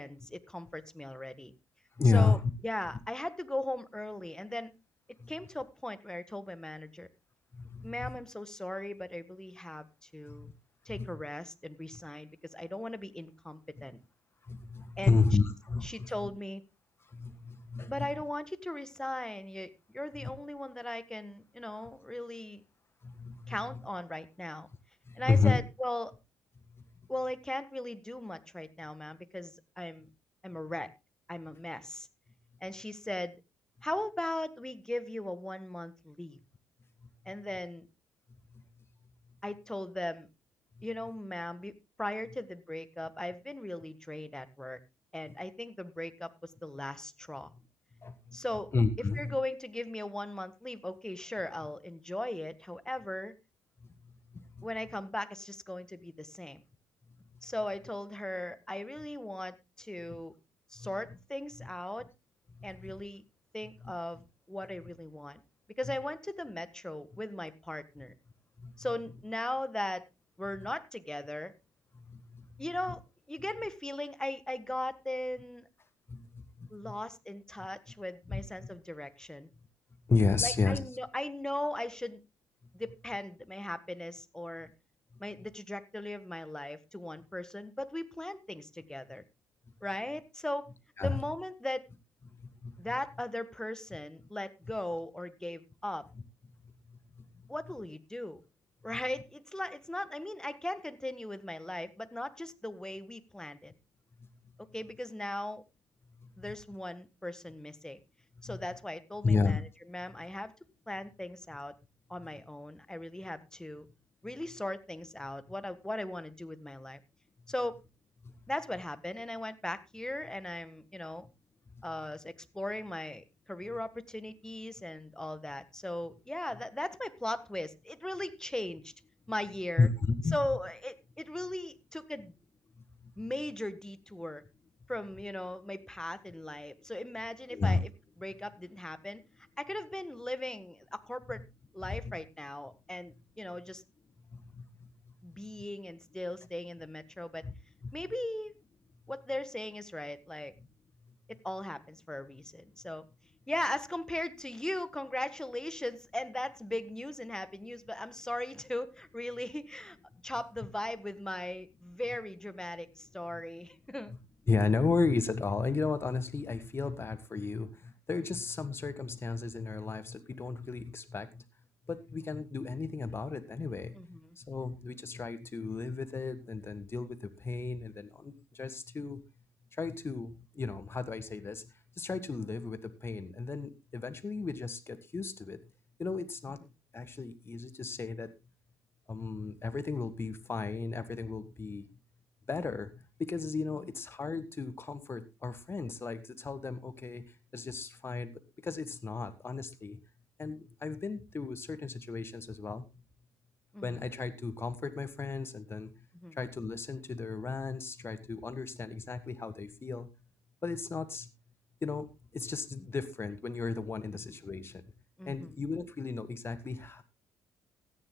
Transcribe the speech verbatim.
ends, it comforts me already. Yeah. So yeah, I had to go home early, and then it came to a point where I told my manager, "Ma'am, I'm so sorry, but I really have to take a rest and resign because I don't want to be incompetent." And sh- Mhm. she told me, "But I don't want you to resign. You, you're the only one that I can, you know, really count on right now." And I said, Mhm. "Well, well, I can't really do much right now, ma'am, because I'm I'm a wreck. I'm a mess." And she said, "How about we give you a one month leave?" And then I told them, "You know, ma'am, be- prior to the breakup, I've been really drained at work, and I think the breakup was the last straw. So if you're Mhm. going to give me a one month leave, okay, sure, I'll enjoy it. However, when I come back, it's just going to be the same." So I told her, "I really want to sort things out and really think of what I really want." Because I went to the metro with my partner. So n- now that we're not together, you know, you get my feeling. I, I gotten lost in touch with my sense of direction. Like Yes, I yes. know I know I should depend my happiness or my the trajectory of my life to one person, but we plan things together, right? So the Yeah. moment that that other person let go or gave up, what will you do? Right? It's like it's not, I mean, I can continue with my life, but not just the way we planned it. Okay, because now there's one person missing. So that's why I told my Yeah. manager, "Ma'am, I have to plan things out on my own. I really have to really sort things out, what I what I want to do with my life." So that's what happened. And I went back here and I'm, you know, uh exploring my career opportunities and all that. So yeah, that, that's my plot twist. It really changed my year. Mhm. So it it really took a major detour from, you know, my path in life. So imagine if I Yeah. if breakup didn't happen, I could have been living a corporate life right now and, you know, just being and still staying in the metro. But maybe what they're saying is right. Like it all happens for a reason. So yeah, as compared to you, congratulations, and that's big news and happy news. But I'm sorry to really chop the vibe with my very dramatic story. Yeah, no worries at all. And you know what, honestly, I feel bad for you. There are just some circumstances in our lives that we don't really expect, but we can't do anything about it anyway. Hmm. So we just try to live with it and then deal with the pain and then on, just to try to, you know, how do I say this? Just try to live with the pain. And then eventually we just get used to it. You know, it's not Hmm. actually easy to say that um, everything will be fine, everything will be better because you know it's hard to comfort our friends, like to tell them, okay, it's just fine, but because it's not, honestly. And I've been through certain situations as well when I Hmm. try to comfort my friends and then Hmm. try to listen to their rants, try to understand exactly how they feel. But it's not, you know, it's just different when you're the one in the situation. And Hmm. you wouldn't really know exactly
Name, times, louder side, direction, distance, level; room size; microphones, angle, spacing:
voice 1, 0.0-1.5 2.1-2.4 2.6-4.7 5.3-7.1 7.8-10.5 10.8-14.0 15.0-15.2 15.8-16.6 17.9-22.6 23.5-24.7 25.2-26.1 27.1-30.1 30.4-30.9 31.3-32.1 32.6-33.4 33.8-36.4 37.2-37.9 39.4-40.3 40.8-44.8 45.1-47.5 48.3-48.7 49.0-53.3 54.6-56.6 57.4-60.3 60.7-62.1 62.6-63.2 63.5-65.4 65.8-68.1 68.8-70.0 70.4-71.5 72.6-73.0 73.3-75.7 76.7-79.5 80.4-82.2 82.7-84.7 85.2-89.2 89.8-90.7 91.0-91.8 92.8-96.1 97.5-98.4 98.8-103.7 104.7-105.6 106.4-108.0 108.4-109.6 109.9-110.5 110.9-111.7 112.1-113.9 114.2-117.0 117.5-117.8 118.5-121.3 121.8-128.9 129.3-129.9 130.3-132.3 133.2-134.4 134.9-137.8 138.2-139.2 139.6-141.4 141.7-143.8 145.2-147.4 147.9-148.5 149.1-150.5 151.3-153.0 153.5-160.0 160.2-164.1 173.9-174.4 193.8-193.9 203.7-204.0 206.1-206.4 214.3-214.4 215.2-215.5, left 1 dB, 10° left, 1.6 m, -38 dB
voice 2, 2.0-2.5 5.2-5.3 7.5-8.2 10.3-10.5 11.0-11.2 14.5-16.1 17.1-18.1 20.2-20.3 23.0-23.8 25.1-25.6 38.5-38.6 48.0-48.4 48.7-49.4 54.3-54.7 60.8-60.9 62.6-62.9 65.9-66.0 68.6-68.8 72.0-72.7 76.1-77.0 78.3-78.7 80.1-80.8 91.0-91.2 92.4-92.8 97.2-97.3 106.2-106.5 108.4-108.7 109.2-109.6 118.2-118.3 129.8-130.4 133.0-133.1 137.5-137.8 141.8-142.2 144.3-144.9 147.4-147.5 147.8-148.0 164.5-171.4 171.9-174.0 174.4-179.2 179.7-181.6 182.0-185.6 186.0-186.6 186.9-188.3 189.1-191.8 192.5-197.3 197.5-198.3 198.6-200.0 200.4-202.8 203.8-205.9 206.3-210.1 210.6-211.3 211.8-212.1 212.3-214.8 215.3-217.0, left 4 dB, 30° left, 1.7 m, -33 dB
16.5 x 14.0 x 2.3 m
hypercardioid pair, 50°, 8 cm